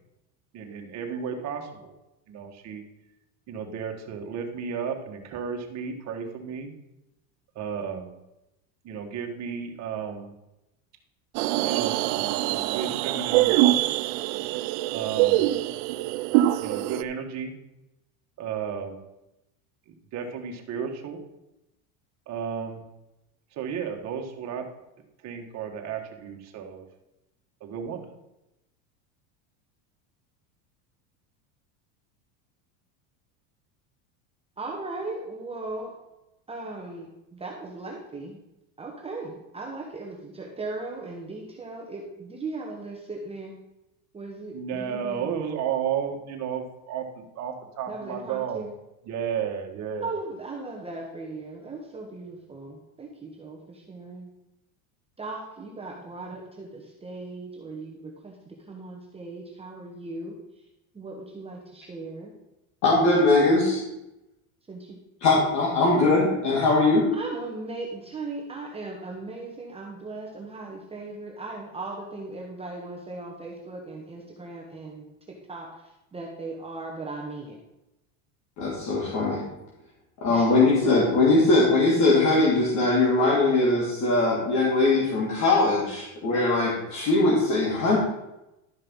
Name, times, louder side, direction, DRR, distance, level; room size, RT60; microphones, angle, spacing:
voice 1, 0.5-1.9 2.3-2.8 3.5-6.7 7.6-8.1 8.8-10.3 11.6-13.8 14.9-15.5 16.6-17.5 18.4-19.0 20.1-21.2 22.3-22.8 23.6-24.7 25.2-26.8 27.6-28.1 44.5-48.7 49.1-50.2, right 7 dB, 40° right, 3 dB, 1.9 m, -33 dB
sound 1, 11.3-17.0, right 15 dB, 60° right, 0.5 m, -24 dB
voice 2, 34.6-35.9 36.5-38.4 38.8-43.5 44.1-45.3 47.9-48.7 50.0-54.3 55.2-58.3 58.7-60.4 60.9-62.3 64.7-65.0 67.1-75.7 76.1-77.6 80.3-80.5 80.8-80.9, right 3 dB, 15° right, -1 dB, 1.3 m, -38 dB
voice 3, 62.8-63.8 65.2-67.0 78.6-79.4 80.2-88.0, left 2 dB, 40° left, -5 dB, 3.0 m, -21 dB
12.0 x 5.5 x 5.5 m, 0.91 s
supercardioid pair, 145°, 43 cm